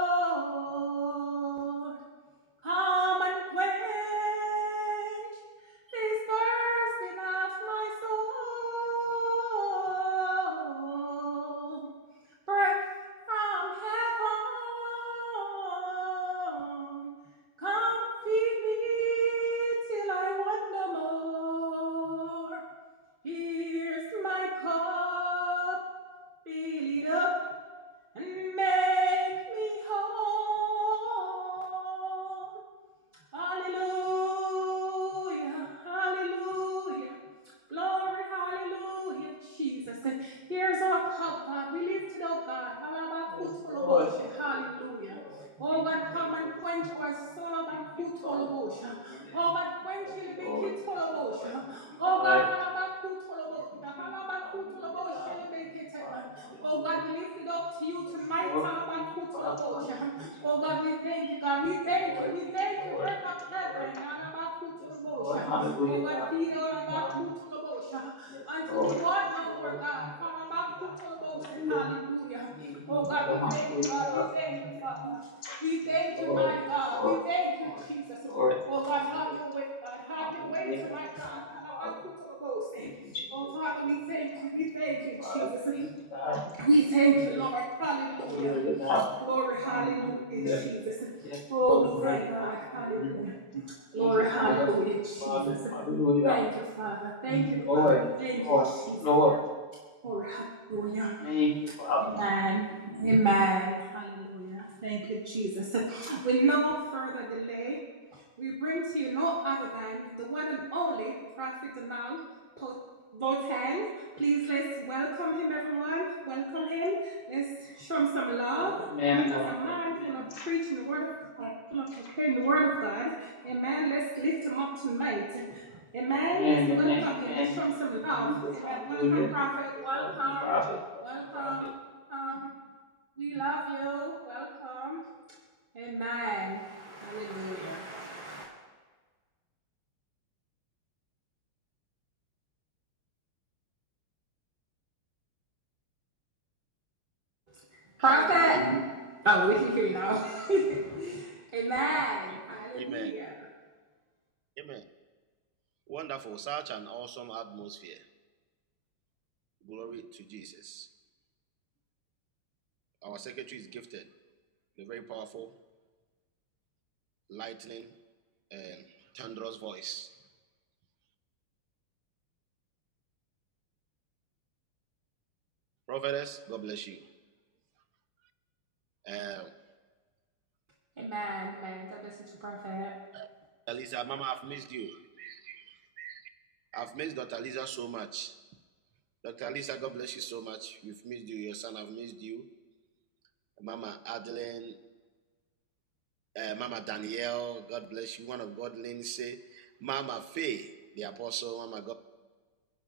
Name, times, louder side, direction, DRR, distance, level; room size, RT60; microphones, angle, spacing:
voice 1, 0.0-2.0 2.6-5.3 5.9-11.9 12.5-12.8 13.3-17.1 17.6-22.6 23.2-25.8 26.5-27.3 28.1-32.6 33.3-37.1 37.7-44.0 44.4-45.2 45.6-65.5 65.9-74.5 74.8-75.3 75.6-78.3 78.7-82.9 83.3-85.7 86.6-88.9 89.2-95.6 96.2-96.5 96.8-98.6 98.9-99.0 100.0-100.4 100.7-101.1 102.2-107.8 108.1-112.2 112.6-112.8 113.1-118.9 119.4-125.6 125.9-130.5 131.0-131.6 132.1-132.4 133.2-135.0 135.7-138.5 147.7-148.9 149.2-153.3 181.0-182.2 182.4-182.9, right 2 dB, 30° right, -4 dB, 1.2 m, -31 dB
voice 2, 43.3-44.6 45.1-45.8 46.2-46.6 47.7-47.8 48.2-48.5 48.8-49.4 50.1-50.7 51.2-51.8 52.1-52.5 53.7-54.1 54.4-55.3 56.0-56.6 58.4-58.7 58.9-59.0 59.3-59.9 62.2-62.5 62.8-63.1 63.6-63.9 64.8-64.9 65.1-66.6 66.9-67.1 68.3-69.0 69.6-69.8 70.8-71.9 72.5-74.6 75.4-75.6 76.2-76.6 76.9-77.2 78.2-78.6 79.1-79.3 80.2-81.0 81.3-81.4 81.7-82.0 82.8-83.9 84.6-84.7 85.2-86.8 87.1-87.4 88.2-89.1 89.6-89.8 90.1-90.6 91.2-93.3 93.9-94.7 95.2-96.4 97.3-98.7 99.0-99.4 101.2-101.5 101.8-102.1 115.5-115.6 116.6-116.7 118.6-120.5 121.9-122.1 126.3-127.5 128.2-129.3 129.9-131.1 131.3-131.7, left 2 dB, 85° left, -1 dB, 2.8 m, -31 dB
voice 3, 148.0-148.6 152.3-152.4 152.7-153.1 154.6-154.8 155.9-158.1 159.6-160.9 163.0-164.1 164.8-165.5 167.3-167.9 168.5-170.1 175.9-177.0 179.0-179.5 183.1-183.3 183.7-186.3 186.7-188.4 189.2-192.5 193.6-194.8 196.3-201.9, right 10 dB, 80° right, 10 dB, 1.6 m, -39 dB
29.0 x 11.0 x 2.4 m, 1.4 s
omnidirectional pair, 2.4 m